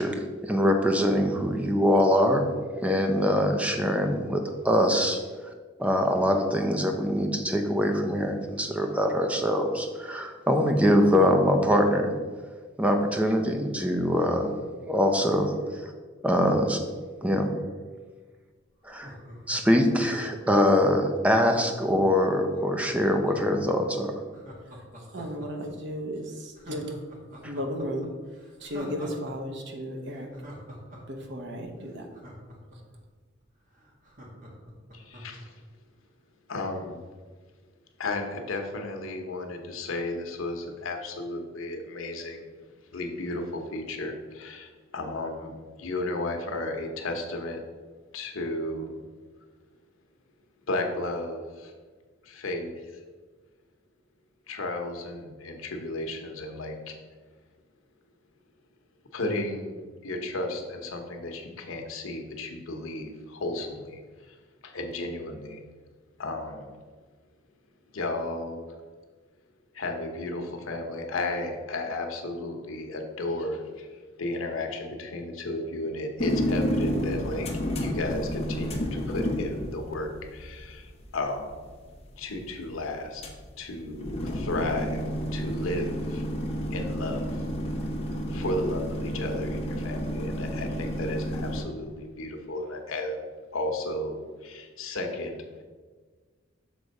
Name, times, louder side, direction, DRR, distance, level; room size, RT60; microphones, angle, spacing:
voice 1, 0.0-2.5 2.8-5.2 5.8-12.1 12.8-14.5 14.8-15.9 16.2-16.8 17.2-17.6 18.8-19.2 19.5-24.1 27.4-27.5, equal, 5° right, 4 dB, 0.6 m, -23 dB
Laughter, 18.8-20.5 21.4-23.6 24.3-25.7 26.1-26.2 26.5-29.3 29.6-29.7 30.1-33.0 33.4-33.5 33.7-35.5 35.8-35.9, equal, 40° right, 1.4 m, -45 dB
voice 2, 25.1-26.9 27.4-28.1 28.6-30.3 31.1-32.1, equal, 60° right, 3 dB, 0.9 m, -34 dB
voice 3, 34.9-35.6 36.5-37.0 38.0-42.5 42.9-47.6 48.1-48.9 50.7-51.7 52.2-53.0 54.5-56.9 59.1-59.8 60.0-64.4 64.6-65.6 66.2-66.7 67.9-68.6 69.7-77.5 77.8-81.5 82.2-83.2 83.6-85.0 85.3-86.3 86.7-87.4 88.3-93.2 93.5-95.6, left 2 dB, 90° left, 3 dB, 0.9 m, -33 dB
sound 1, 76.2-91.6, equal, 30° left, 0.9 m, -31 dB
6.3 x 3.6 x 5.3 m, 1.5 s
head